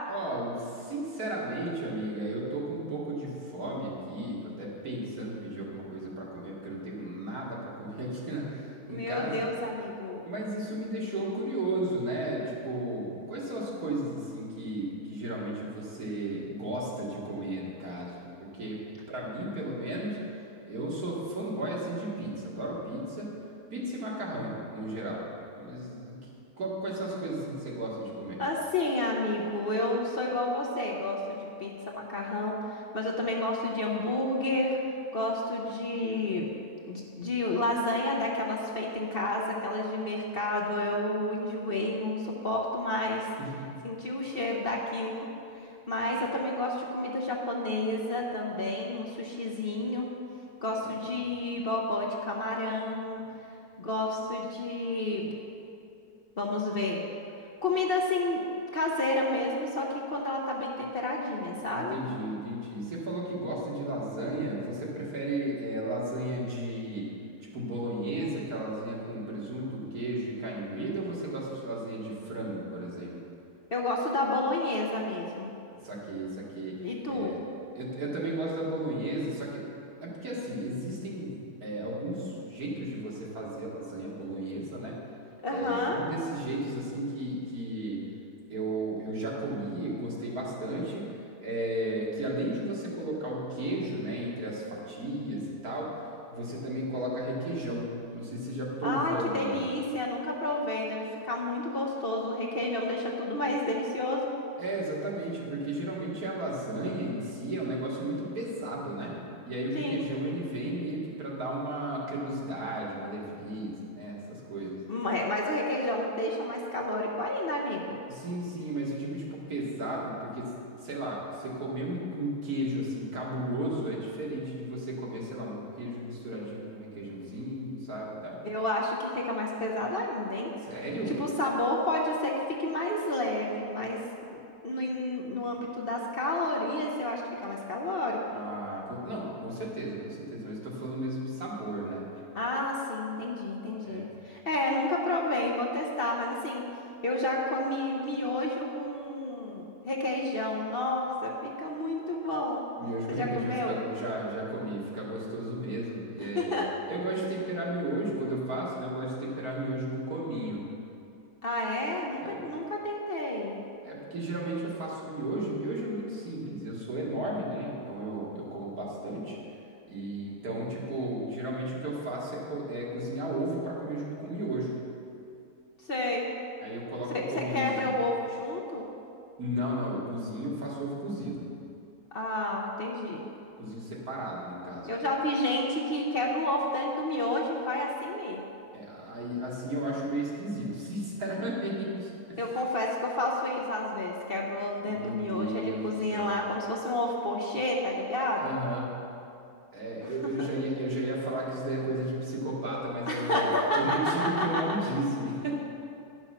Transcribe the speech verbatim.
Ó, sinceramente, amiga, eu tô com um pouco de fome aqui. Tô até pensando em pedir alguma coisa pra comer, porque eu não tenho nada pra comer aqui na- em Meu casa. Deus, amigo. Mas isso me deixou curioso, né? Tipo, quais são as coisas assim que, que geralmente você gosta de comer, no caso? Porque pra mim, pelo menos, eu sou fanboy assim de pizza, adoro pizza, pizza e macarrão, no geral. Mas que- qual- quais são as coisas assim que você gosta de comer? Assim, amigo, eu sou igual você, gosto de pizza, macarrão, mas eu também gosto de hambúrguer, gosto de, de, de lasanha daquelas feitas em casa, aquelas de mercado, eu enjoei, não suporto mais sentir o cheiro daquilo. Mas eu também gosto de comida japonesa também, um sushizinho, gosto de bobó de camarão, gosto de, vamos ver. Comida assim, caseira mesmo, só que quando ela tá bem temperadinha, sabe? Entendi, entendi. Você falou que gosta de lasanha. Você prefere é, lasanha de tipo bolonhesa, aquela lasanha com presunto, queijo e carne moída, ou você gosta de lasanha de frango, por exemplo? Eu gosto da bolonhesa mesmo. Saquei, saquei. E tu? É, eu, eu também gosto da bolonhesa, só que é porque assim, existem é, alguns jeitos de você fazer a lasanha bolonhesa, né? É, um Aham. desses jeitos assim que, que eu, eu já comi, eu gostei bastante, é que além de você colocar o queijo, né, entre as fatias e tal, você também coloca requeijão. Não sei se você já Ai, que provou. delícia! Nunca provei, deve ficar muito gostoso. O requeijão deixa tudo mais delicioso. É, exatamente, porque geralmente a lasanha em si é um negócio muito pesado, né? E aí o requeijão Sim, ele vem meio que pra dar uma cremosidade, uma leveza, né? Essas coisas. mas mas o requeijão deixa mais calórico ainda, amigo. Sim, sim, mas eu digo tipo pesado, porque, sei lá, você comer um, um queijo assim cabuloso é diferente de você comer, sei lá, um queijo misturadinho com um requeijãozinho, sabe? Tá? Eu acho que fica mais pesado ainda, hein? Tipo, o Sério? sabor pode ser que fique mais leve, mas no, no âmbito das calorias, eu acho que fica mais calórico. Ah, com- não, com certeza, com certeza, mas estou falando mesmo de sabor, né? Ah, sim, entendi, entendi. É. É, nunca provei, vou testar, mas assim, eu já comi miojo com requeijão. Nossa, fica muito bom. Miojo Você com já requeijão comeu? fica, já, já comi, fica gostoso mesmo. É, eu gosto de temperar miojo quando eu faço, né? Eu gosto de temperar miojo com cominho. Ah, é? Nunca, nunca tentei. É porque geralmente eu faço miojo, miojo é muito simples. Eu sou enorme, né? Então eu, eu como bastante. E então, tipo, geralmente o que eu faço é, co- é cozinhar ovo para comer junto com miojo. Sei. Aí eu coloco Você, a você quebra o ovo junto? Não, não, eu cozinho, faço ovo cozido. Ah, entendi. Cozinho separado, no caso. Eu já vi gente que quebra o ovo dentro do miojo e vai assim mesmo. É, aí, assim eu acho meio esquisito, sinceramente. Eu confesso que eu faço isso às vezes, quebro o ovo dentro do Meu miojo, ele Deus do cozinha lá céu. como se fosse um ovo pochê, tá ligado? Aham. É, eu, eu já ia, eu já ia falar que isso daí é coisa de psicopata, mas eu, eu retiro o que eu não disse.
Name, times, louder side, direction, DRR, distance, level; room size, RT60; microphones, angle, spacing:
voice 1, 0.1-9.5 10.2-18.8 19.1-23.3 23.7-25.2 25.5-26.2 26.6-28.4 43.4-43.9 61.7-67.1 67.5-73.1 75.8-76.8 77.1-77.3 77.7-79.6 80.0-85.0 85.5-88.1 88.5-91.0 91.4-95.9 96.3-97.9 98.1-99.7 104.6-109.1 109.5-114.8 118.1-120.5 120.8-128.4 130.6-131.2 138.3-142.0 143.8-144.1 152.8-156.6 156.9-160.6 162.2-162.4 163.8-169.4 169.9-174.7 176.6-178.0 179.4-181.4 183.6-184.9 188.7-192.4 194.8-196.3 198.4-198.9 199.7-205.5, right 1 dB, 75° right, -4 dB, 2.3 m, -34 dB
voice 2, 8.9-10.2 28.4-34.8 35.1-36.5 36.9-43.3 43.8-45.3 45.5-50.1 50.6-53.2 53.8-55.3 56.4-57.0 57.6-58.4 58.7-62.0 73.7-75.5 76.8-77.3 85.4-86.0 98.8-104.3 109.7-110.0 114.9-118.0 128.4-130.5 131.2-134.0 134.3-134.4 134.6-138.2 142.3-146.7 147.0-152.6 153.1-153.8 156.2-156.7 161.4-163.6 175.8-176.3 177.1-178.8 182.1-183.2 184.8-188.4 192.4-198.5 200.0-200.5 203.1-204.8, left 1 dB, 45° left, -1 dB, 1.0 m, -30 dB
11.5 x 6.0 x 5.7 m, 2.6 s
omnidirectional pair, 1.6 m